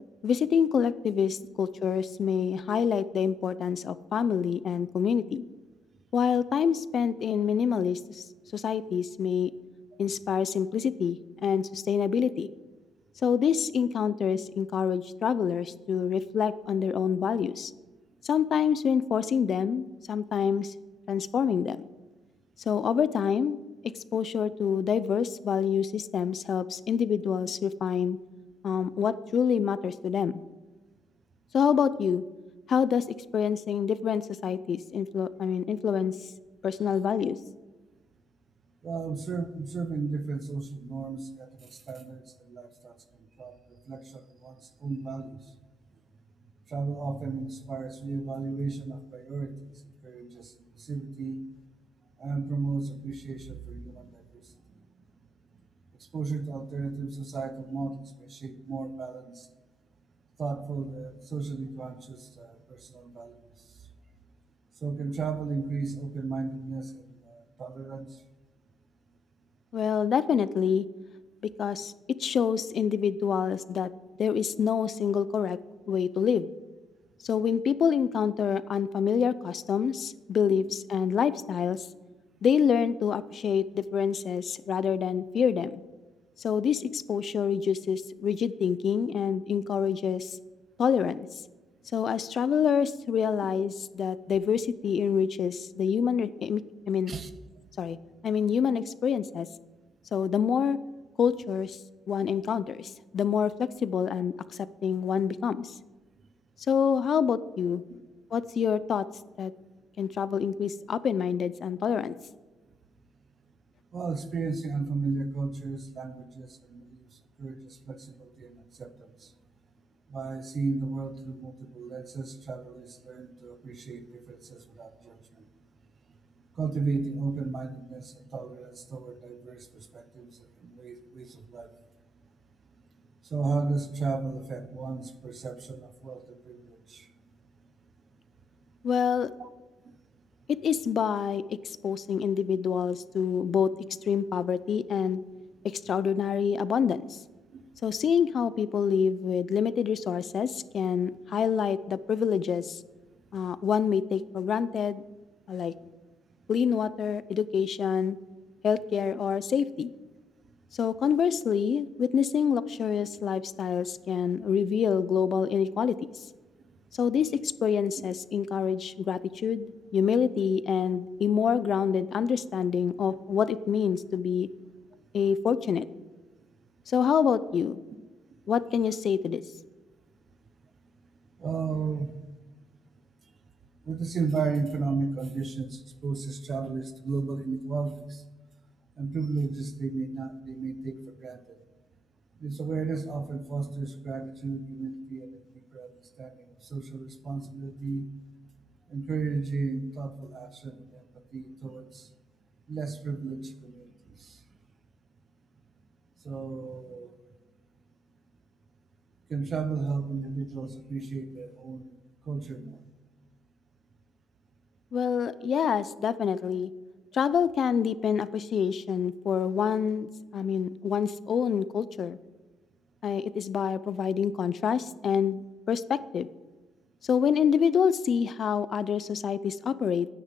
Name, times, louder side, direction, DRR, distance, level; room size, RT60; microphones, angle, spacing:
voice 1, 0.2-5.4 6.1-8.3 8.5-9.5 10.0-12.5 13.2-17.7 18.2-20.7 21.1-21.8 22.7-23.6 24.0-28.2 28.6-30.4 31.5-32.2 32.7-33.0 33.3-36.3 36.6-37.4 69.7-70.9 71.6-71.9 72.2-73.9 74.2-75.6 75.9-76.5 77.2-81.9 82.4-85.8 86.4-90.4 90.8-91.4 91.9-96.6 96.9-97.1 97.8-98.0 98.2-99.5 100.1-100.8 101.2-101.8 102.1-104.3 104.8-105.7 106.7-107.8 108.3-109.1 109.4-109.5 110.0-112.2 138.8-139.3 140.5-143.7 144.1-145.2 145.6-147.2 147.8-152.8 153.3-155.0 155.5-155.7 156.5-158.2 158.6-159.9 160.8-166.3 167.0-174.5 175.1-175.9 176.9-177.8 178.5-179.4 214.9-216.7 217.1-222.2 223.0-225.4 225.7-226.3 227.0-230.1, left 7 dB, 45° left, 16 dB, 0.4 m, -27 dB
voice 2, 38.8-42.9 43.4-43.6 43.9-44.6 44.8-45.4 46.7-49.6 50.0-50.5 50.8-51.4 52.2-54.2 56.1-59.5 60.4-63.4 64.8-68.1 97.1-97.3 107.9-108.0 113.9-117.0 117.4-119.1 120.1-125.2 126.6-131.7 133.3-137.1 139.4-139.5 147.5-147.6 181.4-182.2 183.9-188.2 189.0-191.6 192.4-195.4 195.7-195.9 196.2-196.4 196.7-198.1 198.9-201.0 201.3-202.1 202.7-203.9 204.2-204.4 206.2-207.1 209.3-211.8 212.3-212.8, right 4 dB, 35° right, 11 dB, 0.9 m, -34 dB
25.0 x 10.0 x 3.7 m, 1.2 s
cardioid pair, 165°, 0 cm